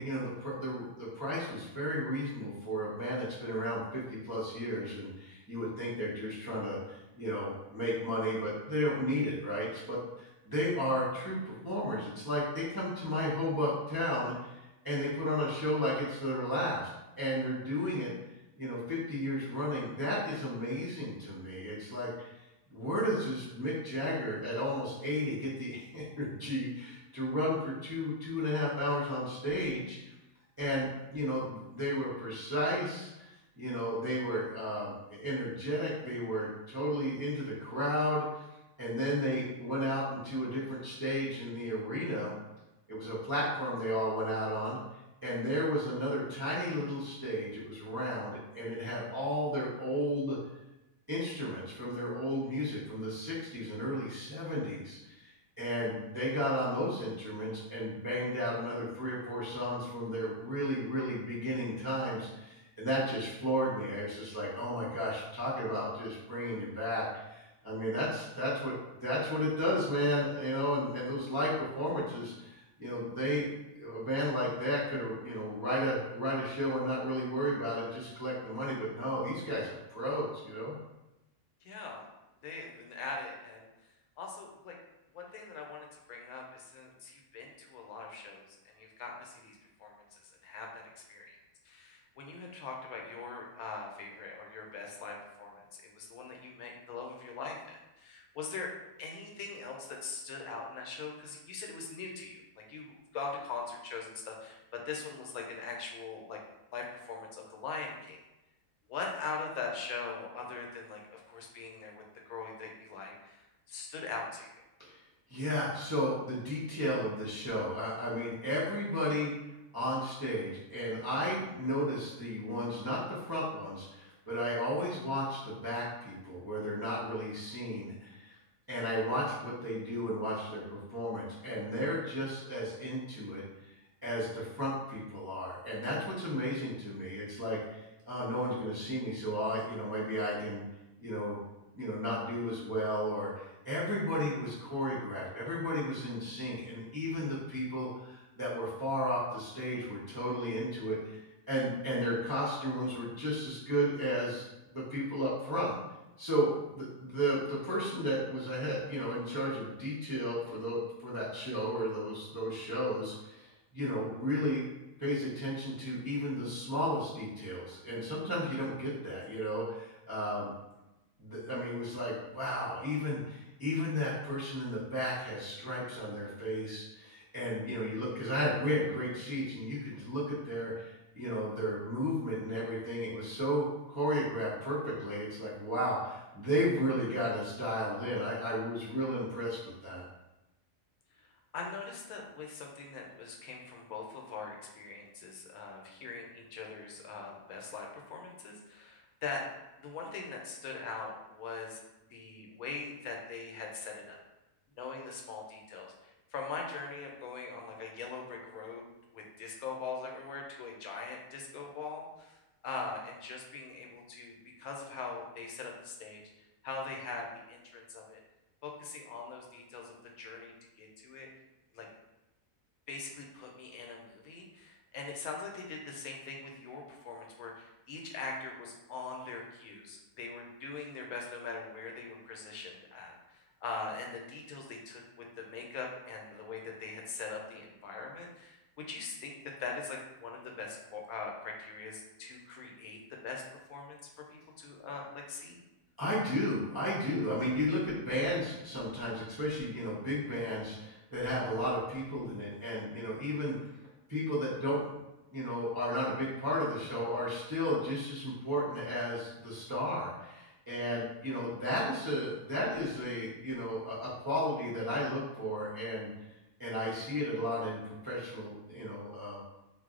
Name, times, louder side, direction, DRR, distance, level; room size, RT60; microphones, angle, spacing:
voice 1, 0.0-16.9 17.2-18.1 18.6-22.3 22.7-30.1 30.6-38.4 38.8-42.3 42.9-44.8 45.2-50.4 51.1-68.7 69.0-73.5 73.8-80.8 114.8-115.0 115.3-119.3 119.7-128.3 128.7-133.4 134.0-140.6 141.0-141.4 141.7-151.2 151.5-155.7 156.2-164.6 165.0-170.5 171.2-190.1 246.0-253.7 254.1-255.0 255.3-266.1 266.6-269.4, equal, 30° right, -9 dB, 0.4 m, -34 dB
voice 2, 81.6-82.1 82.4-83.7 84.2-84.7 85.1-98.7 99.0-106.4 106.7-108.2 108.9-114.5 191.2-191.3 191.5-199.5 199.8-201.8 202.1-204.2 204.7-208.8 209.1-216.2 216.6-218.2 218.6-221.3 221.7-221.9 222.9-235.0 235.4-243.4 243.7-244.0 244.3-245.6, left 4 dB, 90° left, 1 dB, 1.1 m, -42 dB
2.6 x 2.0 x 3.6 m, 0.97 s
omnidirectional pair, 1.5 m